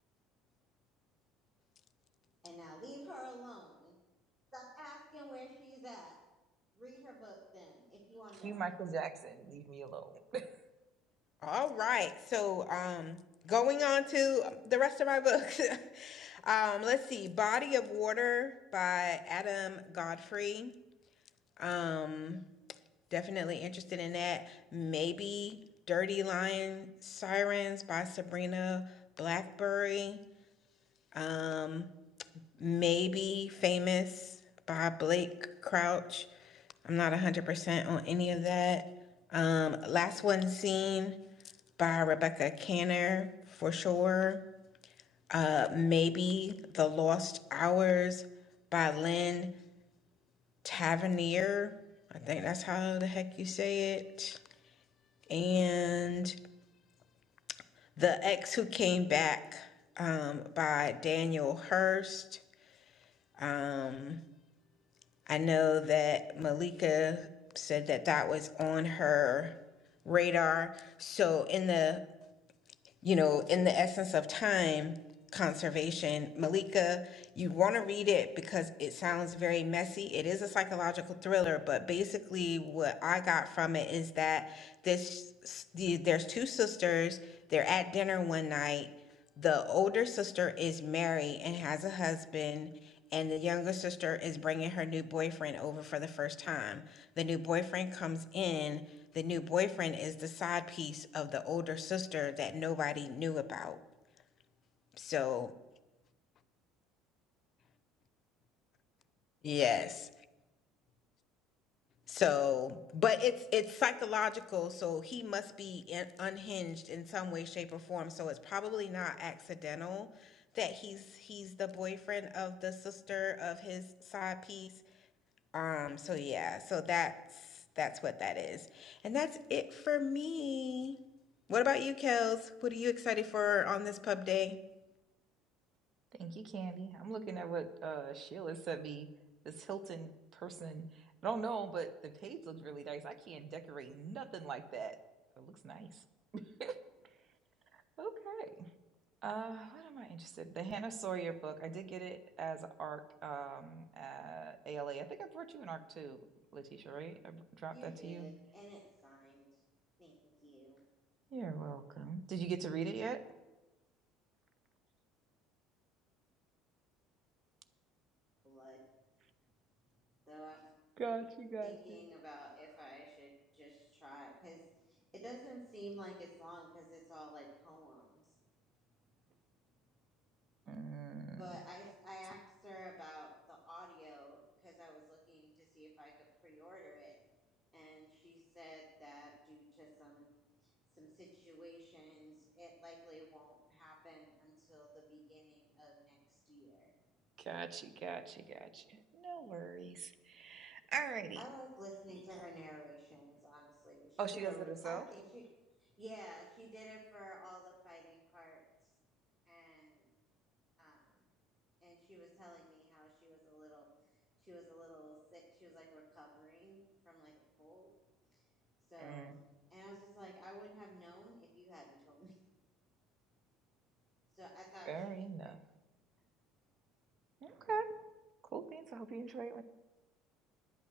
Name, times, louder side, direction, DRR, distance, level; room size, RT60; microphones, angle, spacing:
voice 1, 2.4-4.0 4.5-6.2 6.7-8.7 157.7-159.6 160.0-160.8 168.4-168.9 170.3-170.6 171.6-178.4 181.4-186.1 186.4-187.1 187.7-190.3 190.6-196.9 201.4-205.4 205.8-208.9 209.4-210.1 210.8-211.2 211.8-213.9 214.4-217.3 217.6-217.9 218.3-218.4 218.9-219.4 219.7-222.4 224.3-225.1, equal, 15° right, -3 dB, 2.8 m, -53 dB
voice 2, 8.4-10.6 136.1-139.1 139.4-145.0 145.4-146.0 146.3-146.8 148.0-148.7 149.2-156.2 156.5-158.3 161.3-163.2 171.0-172.0 180.7-181.6 197.4-201.4 204.2-205.0 219.0-219.4 224.9-225.6 227.4-228.0 228.5-229.6, right 5 dB, 45° right, 12 dB, 1.0 m, -42 dB
voice 3, 11.4-13.2 13.4-20.7 21.6-22.4 23.1-25.6 25.9-30.2 31.1-31.9 32.6-34.3 34.7-38.8 39.3-41.2 41.8-44.4 45.3-48.3 48.7-49.5 50.6-51.7 52.1-54.4 55.3-56.4 58.0-62.4 63.4-64.2 65.3-67.3 67.5-69.5 70.1-72.0 73.0-75.0 75.3-88.9 89.4-98.8 99.1-103.8 105.0-105.5 109.4-109.9 112.1-120.3 120.5-123.8 124.1-124.7 125.5-127.1 127.8-131.0 131.5-134.6, left 8 dB, 45° left, 15 dB, 0.7 m, -33 dB
10.5 x 8.4 x 7.7 m, 1.1 s
figure-of-eight pair, 60°, 0 cm